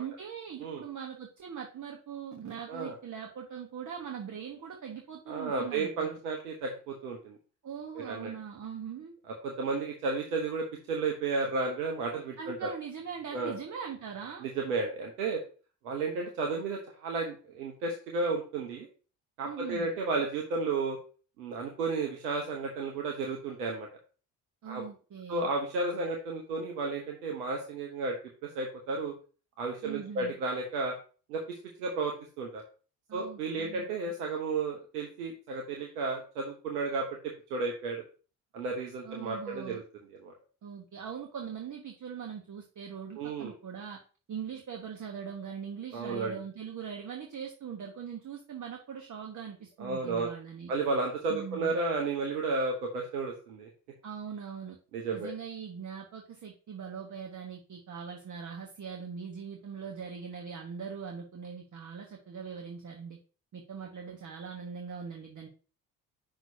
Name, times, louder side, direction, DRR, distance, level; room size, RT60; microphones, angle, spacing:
voice 1, 0.0-6.2 7.6-9.1 12.4-14.5 19.4-19.9 24.6-25.5 29.8-30.4 33.1-33.9 39.0-39.8 40.6-44.0 44.3-50.7 51.3-51.8 54.0-54.8 55.1-63.2 63.5-65.5, right 7 dB, 40° right, 1 dB, 1.2 m, -41 dB
voice 2, 5.3-7.4 8.0-8.3 9.3-12.7 13.3-13.5 14.4-15.4 15.8-18.9 19.4-21.0 21.4-23.9 24.6-24.8 25.3-28.2 28.4-29.1 29.6-30.9 31.3-32.6 33.1-37.1 37.5-38.0 38.5-39.8 40.2-40.3 43.2-43.5 45.9-46.4 49.8-50.3 50.7-53.7 54.9-55.3, right 3 dB, 85° right, 1 dB, 1.0 m, -33 dB
6.6 x 6.0 x 2.8 m, 0.38 s
hypercardioid pair, 55°, 43 cm